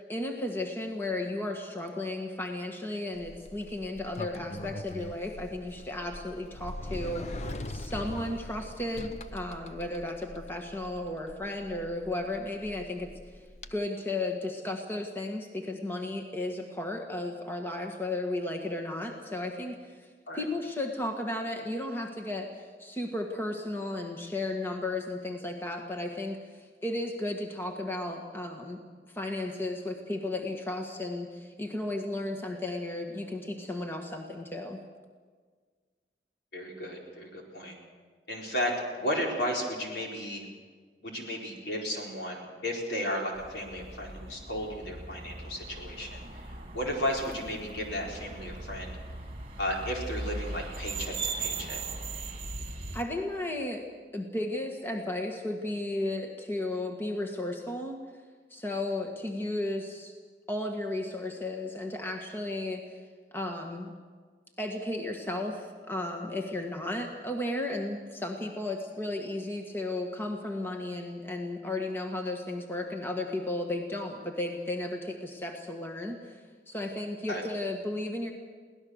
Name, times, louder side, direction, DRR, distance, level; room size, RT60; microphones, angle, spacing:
voice 1, 0.0-13.4 13.7-20.0 20.3-28.8 29.1-34.8 52.9-53.8 54.1-58.0 58.5-60.1 60.5-63.0 63.3-63.9 64.6-76.4 76.7-78.3, left 2 dB, 15° left, 2 dB, 1.6 m, -34 dB
Sliding door, 3.1-13.7, left 1 dB, 40° left, 0.8 m, -42 dB
voice 2, 36.5-37.8 38.3-40.4 41.0-49.0 49.6-51.8 77.3-77.4, equal, 75° left, 0 dB, 4.4 m, -34 dB
sound 1, 43.3-53.0, right 3 dB, 35° right, 2.2 m, -39 dB
23.0 x 18.0 x 6.5 m, 1.6 s
head